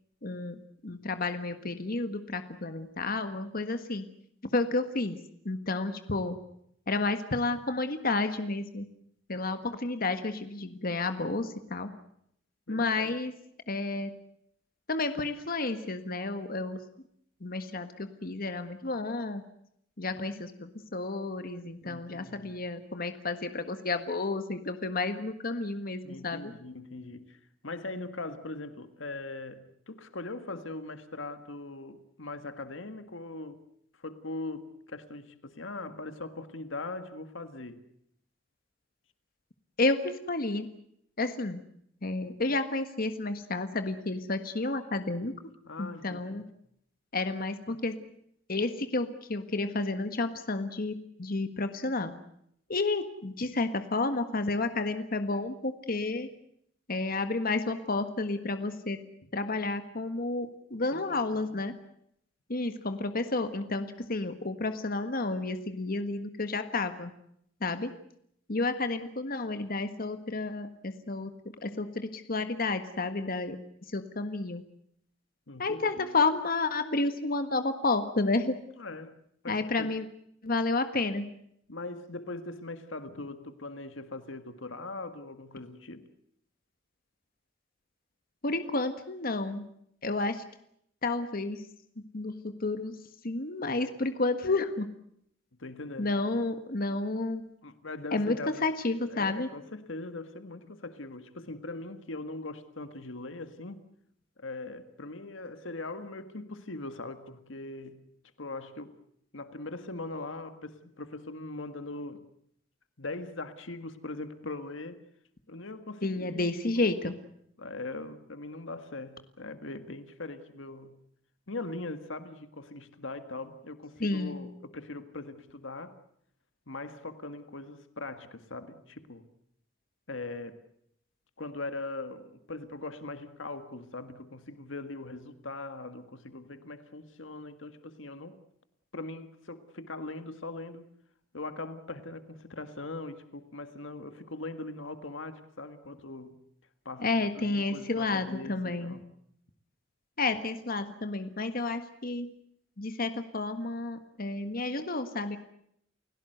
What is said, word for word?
um um trabalho meio período pra complementar, alguma coisa assim. E foi o que eu fiz. Então, tipo, era mais pela comodidade mesmo, pela oportunidade que eu tive de ganhar a bolsa e tal. Mas é, também por influências, né? Eu, eu- o mestrado que eu fiz era muito bom, já conhecia os professores, então já sabia como é que fazia para conseguir a bolsa, então foi mais no caminho mesmo, sabe? Entendi, entendi. Mas aí no caso, por exemplo, é, tu que escolheu fazer o mestrado mais acadêmico, ou foi por questões tipo assim, ah, apareceu a oportunidade, vou fazer. Eu que escolhi, assim, é, eu já conhecia esse mestrado, sabia que ele só tinha um acadêmico, Ah, entendi. então era mais porque esse que eu, que eu queria fazer não tinha opção de, de profissional. E, de certa forma, fazer o acadêmico é bom porque é, abre mais uma porta ali para você trabalhar como dando aulas, né? Isso, como professor. Então, tipo assim, o profissional não, eu ia seguir ali no que eu já tava, sabe? E o acadêmico não, ele dá essa outra, essa outra, essa outra titularidade, sabe? Dá esse outro caminho. Aí, de certa Entendi. forma, abriu-se uma nova porta, né? É, faz Aí, pra sentido. mim, valeu a pena. Mas depois desse mestrado, tu, tu planeja fazer doutorado, alguma coisa do tipo? Por enquanto, não. Eu acho que talvez no futuro sim, mas por enquanto Tô entendendo. não, não. É, deve É ser muito realmente. cansativo, É, sabe? com certeza, deve ser muito cansativo. Tipo assim, pra mim, que eu não gosto tanto de ler, assim, é, pra mim é- seria algo meio que impossível, sabe? Porque, tipo, eu acho que eu, na primeira semana lá, o pes- o professor me mandando dez artigos, por exemplo, pra eu ler, eu não ia Sim, é conseguir. desse jeito. É, pra mim não dá certo. É bem, bem diferente meu, minha linha, sabe, de conseguir estudar e tal. Eu consigo, eu Sim, prefiro, por exemplo, estudar mais focando em coisas práticas, sabe? Tipo, quando era, por exemplo, eu gosto mais de cálculo, sabe? Que eu consigo ver ali o resultado, eu consigo ver como é que funciona. Então, tipo assim, eu não, pra mim, se eu ficar lendo, só lendo, eu acabo perdendo a concentração e tipo, começando, eu fico lendo ali no automático, sabe? Enquanto passa é, outras mil tem coisas esse na lado cabeça e tal. também. É, tem esse lado também. Mas eu acho que, de certa forma, é, me ajudou, sabe?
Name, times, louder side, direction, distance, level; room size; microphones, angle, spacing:
voice 1, 0.2-4.0 4.5-5.2 5.4-6.4 6.9-8.8 9.3-11.9 12.7-13.3 13.7-14.1 14.9-16.8 17.4-19.4 20.0-26.5 39.8-40.7 41.2-41.6 42.0-45.3 45.8-46.4 47.1-48.0 48.5-52.1 52.7-56.3 56.9-59.0 59.3-61.7 62.5-67.1 67.6-67.9 68.5-71.3 71.6-73.6 73.9-74.6 75.6-78.6 79.5-80.0 80.4-81.3 88.4-89.6 90.0-90.4 91.0-91.7 92.0-93.0 93.2-94.9 96.0-97.5 98.1-99.5 116.0-117.1 124.0-124.4 147.0-148.9 150.2-152.3 152.8-155.4, left 3 dB, 50° left, 1.6 m, -31 dB
voice 2, 12.7-13.1 21.8-22.6 26.0-33.6 34.0-37.8 45.6-46.4 60.9-61.6 75.5-76.1 78.8-79.2 79.4-79.9 81.7-86.1 95.6-96.2 97.6-98.7 99.1-103.8 104.4-108.0 108.4-109.0 109.3-112.2 113.0-115.0 115.5-116.9 117.6-121.0 121.5-126.0 126.7-129.3 130.1-130.6 131.4-138.4 138.9-140.9 141.3-146.4 146.9-149.0, left 2 dB, 85° left, 1.8 m, -41 dB
30.0 x 17.0 x 8.0 m
head